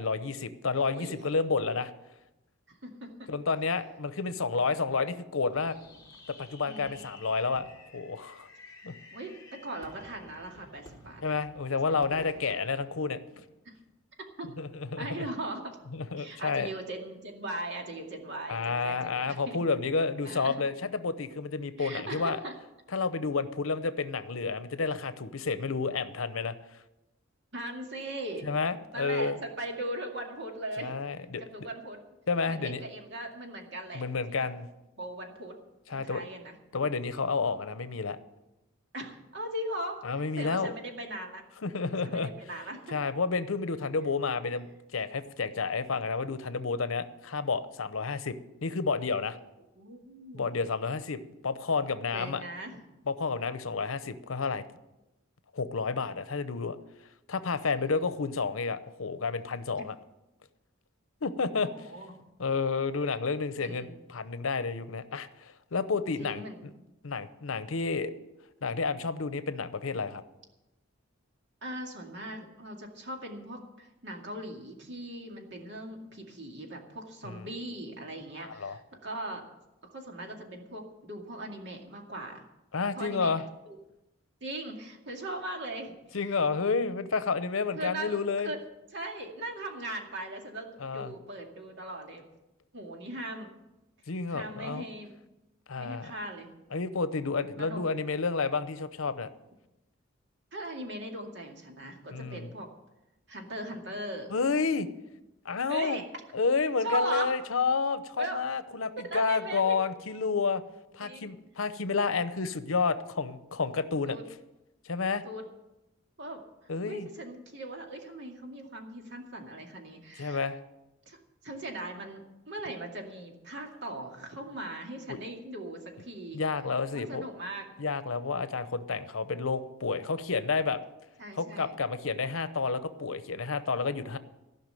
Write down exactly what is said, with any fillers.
ร้อยยี่สิบตอนร้อยยี่สิบก็เริ่มบ่นแล้วนะจนตอนเนี้ยมันขึ้นเป็นสองร้อยสองร้อยนี่คือโกรธมากแต่ปัจจุบันกลายเป็นสามร้อยแล้วอะโหเฮ้ยแต่ก่อนเราก็ทันนะราคาแปดสิบบาทใช่ไหมโอ้แต่ว่าเราได้แต่แก่เนี่ยทั้งคู่เนี่ยไม่หรอกอาจจะอยู่เจนเจน Y อาจจะอยู่เจน Y อ่าอ่าพอพูดแบบนี้ก็ดูซอฟเลยใช่แต่ปกติคือมันจะมีโปรหนังที่ว่าถ้าเราไปดูวันพุธแล้วมันจะเป็นหนังเหลือมันจะได้ราคาถูกพิเศษไม่รู้แอมทันไหมนะทันสิใช่ไหมนั่นแหละฉันไปดูทุกวันพุธเลยใช่เดี๋ยวทุกวันพุธใช่ไหมเดี๋ยวนี้กับเอ็มก็มันเหมือนกันแหละเหมือนเหมือนกันโปรวันพุธใช่แต่ว่าแต่ว่าเดี๋ยวนี้เขาเอาออกนะไม่มีแล้วอ๋อจริงเหรออ่าไม่มีแล้วฉันไม่ได้ไปนานละไม่ได้ไปนานละใช่เพราะว่าเบนเพิ่งไปดู Thunderbolt มาเป็นแจกให้แจกจ่ายให้ฟังกันนะว่าดู Thunderbolt ตอนนี้ค่าเบาะสามร้อยห้าสิบนี่คือเบาะเดียวนะเบาะเดียวสามร้อยห้าสิบป๊อปคอร์นกับน้ำอ่ะป๊อปคอร์นกับน้ำอีกสองร้อยห้าสิบก็เท่าไหร่หกร้อยบาทอ่ะถ้าจะดูด้วยถ้าพาแฟนไปด้วยก็คูณสองเองอ่ะโอ้โหกลายเป็นพันสองอ่ะเออดูหนังเรื่องนึงเสียเงินพันหนึ่งได้ในยุคนี้อ่ะแล้วปกติหนังหนังหนังที่หนังที่แอมชอบดูนี้เป็นหนังประเภทอะไรครับอ่าส่วนมากเราจะชอบเป็นพวกหนังเกาหลีที่มันเป็นเรื่องผีๆแบบพวกซอมบี้อะไรอย่างเงี้ยแล้วก็แล้วก็ส่วนมากก็จะเป็นพวกดูพวกอนิเมะมากกว่าอ่าจริงเหรอจริงฉันชอบมากเลยจริงเหรอเฮ้ยเป็นแฟนคลับอนิเมะเหมือนกันไม่รู้เลยใช่นั่งทำงานไปแล้วฉันต้องดูเปิดดูตลอดเลยหูนี่ห้ามจริงเหรอห้ามไม่ให้ไม่ให้พลาดเลยไอ้ปกติดูแล้วดูอนิเมะเรื่องอะไรบ้างที่ชอบชอบเนี่ยถ้าอนิเมะในดวงใจของฉันนะก็จะเป็นพวก Hunter Hunter เฮ้ยอ้าวเอ้ยเหมือนกันเลยชอบชอบมากคุราปิก้ากรคิรัวภาคคิภาคคิเมล่าแอนคือสุดยอดของของการ์ตูนอ่ะใช่ไหมว่าเอ้ยฉันคิดว่าเอ้ยทำไมเขามีความคิดสร้างสรรค์อะไรคะนี้ใช่ไหมฉันเสียดายมันเมื่อไหร่มันจะมีภาคต่อเข้ามาให้ฉันได้ดูสักทียากแล้วสิสนุกมากยากแล้วเพราะว่าอาจารย์คนแต่งเขาเป็นโรคป่วยเขาเขียนได้แบบเขากลับกลับมาเขียนได้ห้าตอนแล้วก็ป่วยเขียนได้ห้าตอนแล้วก็หยุด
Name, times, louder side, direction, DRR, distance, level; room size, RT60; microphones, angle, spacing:
voice 1, 0.0-1.9 3.3-5.8 6.3-7.6 7.9-8.5 8.8-8.9 11.2-13.2 14.6-15.3 15.9-16.7 18.5-22.4 22.9-26.5 28.4-29.4 30.8-31.4 32.3-32.8 33.9-34.7 35.9-36.2 36.7-38.2 40.0-40.7 41.6-42.3 42.9-49.4 50.3-52.4 53.1-54.6 55.5-56.8 57.3-59.9 61.2-61.7 62.4-66.4 67.0-68.1 68.6-70.2 77.2-77.5 78.4-78.8 82.7-83.4 86.1-88.5 90.8-91.1 94.1-94.8 95.7-96.1 96.7-99.3 102.1-102.5 104.3-104.9 105.4-106.0 106.3-110.6 110.9-114.2 114.8-115.2 116.7-117.1 120.2-120.6 125.1-125.2 126.3-127.3 127.8-130.8 131.4-134.2, left 4 dB, 85° left, 13 dB, 0.8 m, -30 dB
voice 2, 0.9-1.3 2.8-3.1 6.6-7.0 9.1-11.3 13.6-13.8 14.4-14.5 15.0-15.8 16.2-19.6 20.2-20.6 21.8-22.5 27.5-28.5 28.9-30.9 31.4-32.0 32.5-34.0 34.3-34.5 35.0-35.6 35.9-36.5 38.9-41.4 42.0-43.0 49.8-50.5 52.1-52.8 57.8-58.1 61.5-62.1 63.6-63.9 66.2-66.7 71.6-79.4 79.9-82.4 83.0-83.3 83.6-83.8 84.4-86.2 87.7-88.6 88.9-92.2 92.7-93.5 94.3-95.1 95.8-96.5 97.6-97.8 100.5-102.7 103.3-104.3 105.7-106.0 106.8-107.3 108.2-108.4 108.8-109.8 111.0-111.3 114.0-114.2 115.2-115.5 116.2-120.4 121.1-121.2 121.4-126.4 126.9-127.7 131.2-131.7, right 1 dB, 60° right, 2 dB, 2.2 m, -39 dB
Fireworks, 5.5-13.6, left 2 dB, 20° left, 2.5 m, -52 dB
15.0 x 5.8 x 9.1 m, 0.97 s
head